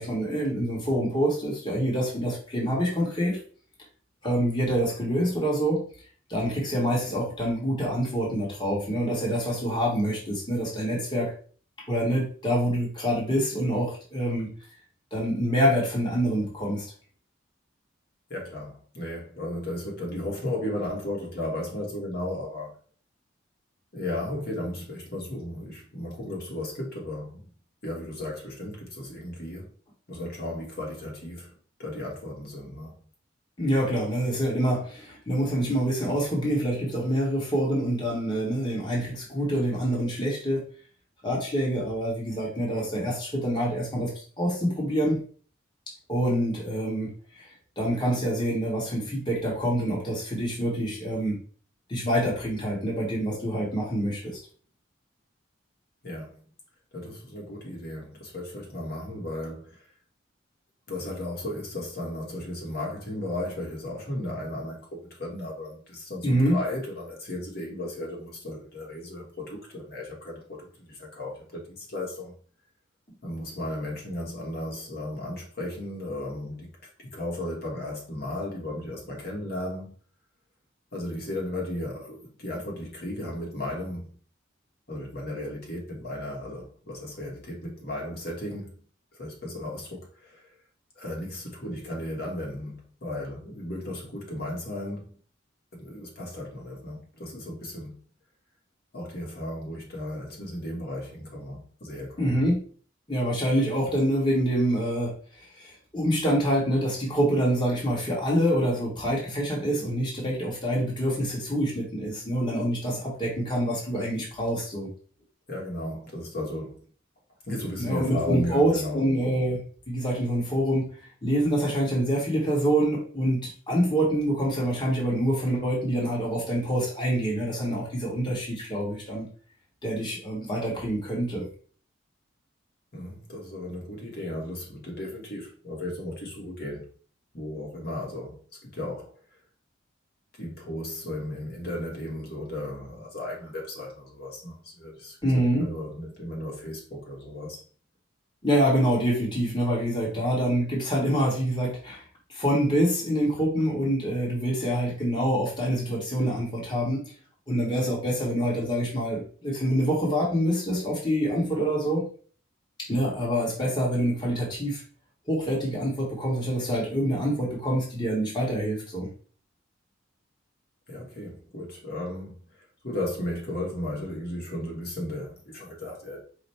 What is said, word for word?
in, in so einem Forum postest, ja, hier, das, das Problem habe ich konkret, ähm, wie hat er das gelöst oder so, dann kriegst du ja meistens auch dann gute Antworten darauf. Ne? Und das ist ja das, was du haben möchtest, ne? Dass dein Netzwerk oder ne, da, wo du gerade bist und auch ähm, dann einen Mehrwert von den anderen bekommst. Ja, klar. Nee, also da ist dann die Hoffnung, ob jemand antwortet, klar, weiß man nicht so genau, aber ja, okay, da muss ich echt mal suchen. Ich mal gucken, ob es sowas gibt, aber ja, wie du sagst, bestimmt gibt es das irgendwie. Muss halt schauen, wie qualitativ da die Antworten sind. Ne? Ja, klar, ne? Das ist ja immer, da muss man sich mal ein bisschen ausprobieren. Vielleicht gibt es auch mehrere Foren und dann äh, ne, dem einen kriegst du gute und dem anderen schlechte Ratschläge. Aber wie gesagt, ne, da ist der erste Schritt dann halt erstmal das auszuprobieren. Und ähm, dann kannst du ja sehen, ne, was für ein Feedback da kommt und ob das für dich wirklich ähm, dich weiterbringt halt, ne, bei dem, was du halt machen möchtest. Ja, das ist eine gute Idee. Das werde ich vielleicht mal machen, weil was halt auch so ist, dass dann, zum Beispiel im Marketingbereich, weil ich jetzt auch schon in der einen oder anderen Gruppe drin, aber das ist dann so mhm. breit und dann erzählen sie dir irgendwas, ja, du musst da, da reden sie über Produkte. Ja, ich habe keine Produkte, die ich verkaufe, ich habe eine Dienstleistung. Man muss meine Menschen ganz anders ähm, ansprechen. Ähm, die, die kaufen halt beim ersten Mal, die wollen mich erstmal kennenlernen. Also ich sehe dann immer, die, die Antwort, die ich kriege, haben mit meinem, also mit meiner Realität, mit meiner, also was heißt Realität, mit meinem Setting, vielleicht ein besserer Ausdruck, äh, nichts zu tun. Ich kann die nicht anwenden, weil die mögen noch so gut gemeint sein. Das passt halt noch nicht. Ne? Das ist so ein bisschen auch die Erfahrung, wo ich da zumindest in dem Bereich hinkomme, also herkomme. Mhm. Ja, wahrscheinlich auch dann nur wegen dem äh, Umstand halt, ne, dass die Gruppe dann, sage ich mal, für alle oder so breit gefächert ist und nicht direkt auf deine Bedürfnisse zugeschnitten ist, ne, und dann auch nicht das abdecken kann, was du eigentlich brauchst. So. Ja, genau. Das ist also jetzt so ein bisschen ja, Erfahrung. Und so ein Post ja, genau. und äh, wie gesagt, in so einem Forum lesen das wahrscheinlich dann sehr viele Personen und Antworten bekommst du dann wahrscheinlich aber nur von Leuten, die dann halt auch auf deinen Post eingehen. Ne? Das ist dann auch dieser Unterschied, glaube ich, dann, der dich ähm, weiterbringen könnte. Das ist aber eine gute Idee, also das würde definitiv, weil wir jetzt noch auf die Suche gehen, wo auch immer, also es gibt ja auch die Posts so im, im Internet eben so, da, also eigene Webseiten und sowas, ne? Das ist ja das mhm. nicht, nur, nicht immer nur Facebook oder sowas. Ja, ja, genau, definitiv, ne? Weil wie gesagt, da dann gibt es halt immer, wie gesagt, von bis in den Gruppen und äh, du willst ja halt genau auf deine Situation eine Antwort haben und dann wäre es auch besser, wenn du halt dann, sage ich mal, wenn du eine Woche warten müsstest auf die Antwort oder so. Ne, aber es ist besser, wenn du eine qualitativ hochwertige Antwort bekommst, anstatt dass du halt irgendeine Antwort bekommst, die dir nicht weiterhilft. So. Ja, okay, gut. Ähm, gut, da hast du mir echt geholfen, weil ich hatte irgendwie schon so ein bisschen, der, wie schon gedacht, ja,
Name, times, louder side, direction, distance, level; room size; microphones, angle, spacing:
voice 1, 0.0-3.4 4.2-5.8 6.3-11.3 11.9-14.5 15.1-16.9 33.6-40.6 41.2-45.2 45.9-47.5 47.8-51.4 51.9-54.4 66.2-66.6 102.2-102.6 103.1-114.9 117.8-120.9 121.2-129.3 129.8-131.5 145.2-145.7 148.4-152.0 152.3-157.0 157.5-162.1 162.8-164.8 165.3-169.1, equal, 25° left, 1.2 m, -26 dB
voice 2, 18.3-22.7 23.9-27.5 27.8-29.7 30.1-31.5 31.8-33.0 56.0-56.3 56.9-59.9 60.9-72.3 73.2-76.7 77.0-79.9 80.9-84.1 84.9-88.8 89.1-90.5 90.9-95.2 95.7-98.0 98.9-102.4 115.5-116.8 117.4-119.0 132.9-136.8 137.3-139.4 140.4-147.6 170.9-176.2, left 1 dB, 50° left, 1.2 m, -35 dB
4.9 x 2.1 x 4.3 m
head